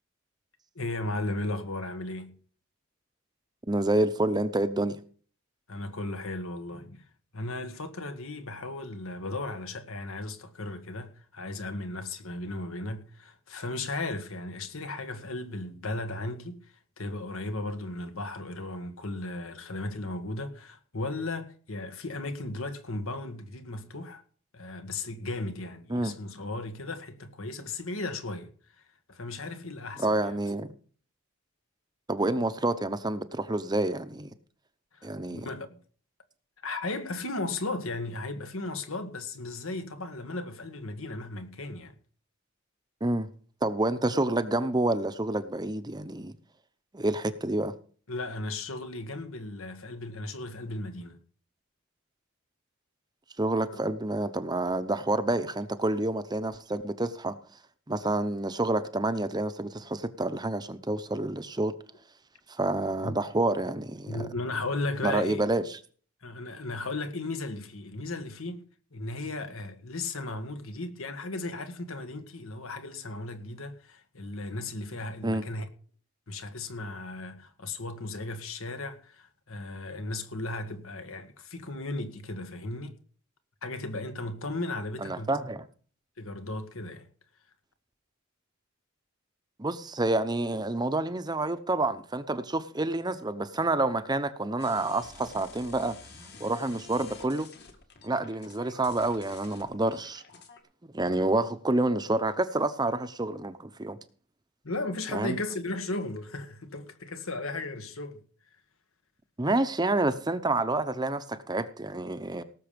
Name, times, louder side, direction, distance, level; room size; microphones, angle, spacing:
voice 1, 0.8-2.4 5.7-7.0 7.3-16.6 17.0-24.2 24.5-28.5 29.1-30.4 34.9-35.8 36.6-41.9 48.1-51.2 53.7-53.8 63.0-63.1 64.1-65.5 66.2-68.6 68.9-75.7 76.3-83.0 83.6-85.3 86.2-87.1 104.6-108.2, left 2 dB, 75° left, 1.7 m, -36 dB
voice 2, 3.7-5.0 25.9-26.1 30.0-30.7 32.1-34.3 35.0-35.5 43.0-43.3 43.6-46.3 46.9-47.7 53.4-57.3 57.9-61.7 62.6-64.3 65.0-65.6 75.2-75.4 85.0-85.7 89.6-96.0 96.4-97.5 98.0-100.2 100.9-104.0 105.1-105.4 109.4-112.4, right 2 dB, 20° right, 0.8 m, -28 dB
sound 1, 94.6-100.6, left 4 dB, 50° left, 2.0 m, -50 dB
18.0 x 7.0 x 5.2 m
head